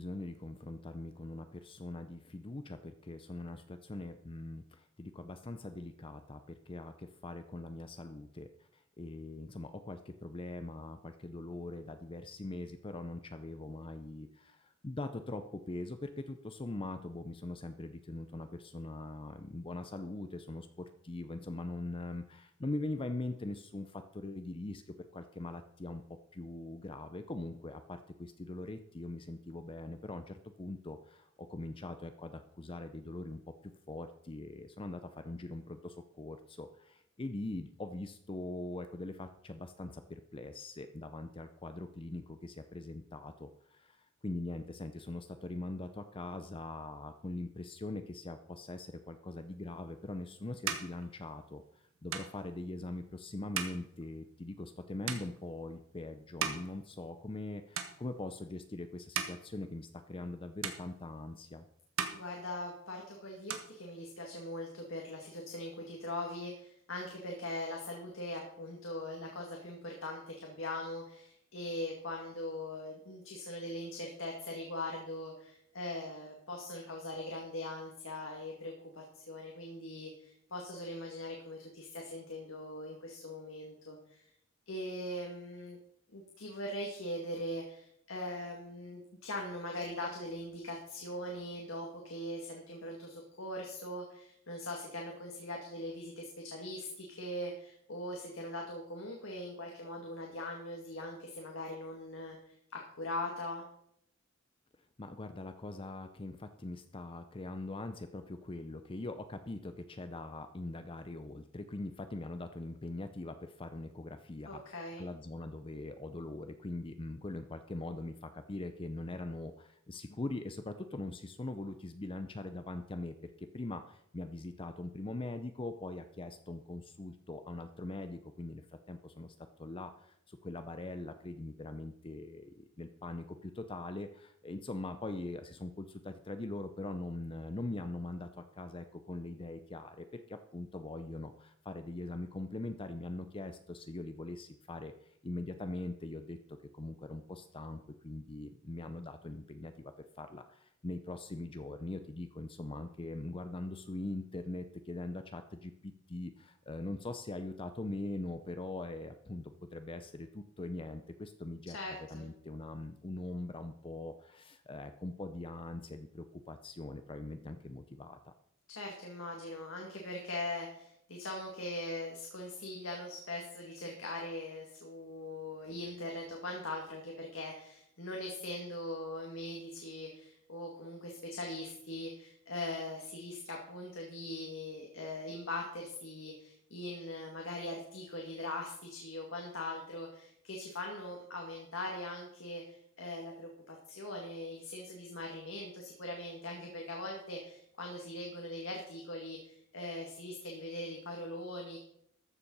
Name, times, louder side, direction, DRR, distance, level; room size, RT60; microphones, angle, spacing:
voice 1, 0.0-26.0 26.3-61.6 105.0-161.8 162.1-168.3, left 2 dB, 25° left, 9 dB, 0.6 m, -42 dB
sound 1, 49.8-57.5 57.7-58.4 58.9-60.4 60.6-61.5 61.8-63.0 63.3-64.4, right 6 dB, 85° right, 1.5 m, -41 dB
voice 2, 62.1-84.3 84.7-85.8 86.1-102.5 102.9-103.6 114.5-115.0 161.7-162.3 168.7-201.8, left 1 dB, 75° left, 0 dB, 2.1 m, -41 dB
14.0 x 7.3 x 5.5 m, 0.72 s
head